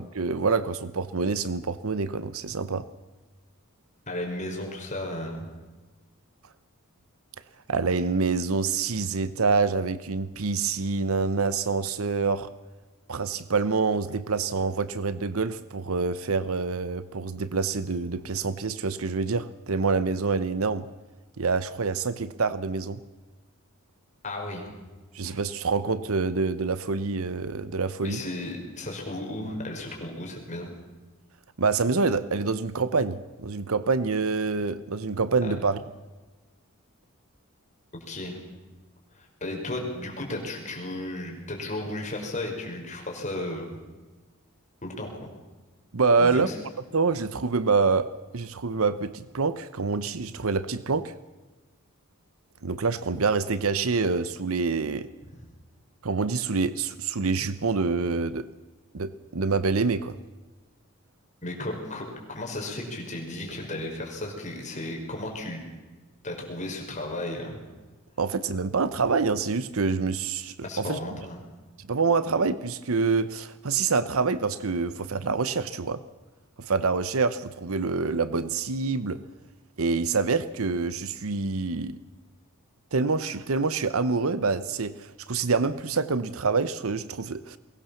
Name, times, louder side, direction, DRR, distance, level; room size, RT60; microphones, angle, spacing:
voice 1, 0.0-2.9 7.7-12.5 13.1-20.8 21.4-23.0 25.1-28.2 31.6-35.8 45.9-46.5 46.9-51.1 52.6-55.1 56.0-58.5 58.9-60.2 68.2-71.0 71.9-76.0 76.6-79.2 79.8-82.0 82.9-87.6, right 4 dB, 75° right, 15 dB, 0.8 m, -26 dB
voice 2, 4.1-5.5 24.2-24.7 28.0-30.7 35.5-35.7 38.1-38.4 39.2-43.8 44.8-45.3 46.2-46.5 61.4-65.6 66.2-67.6 70.6-71.4, left 1 dB, 35° left, 1 dB, 5.4 m, -34 dB
22.5 x 19.0 x 7.1 m, 1.2 s
head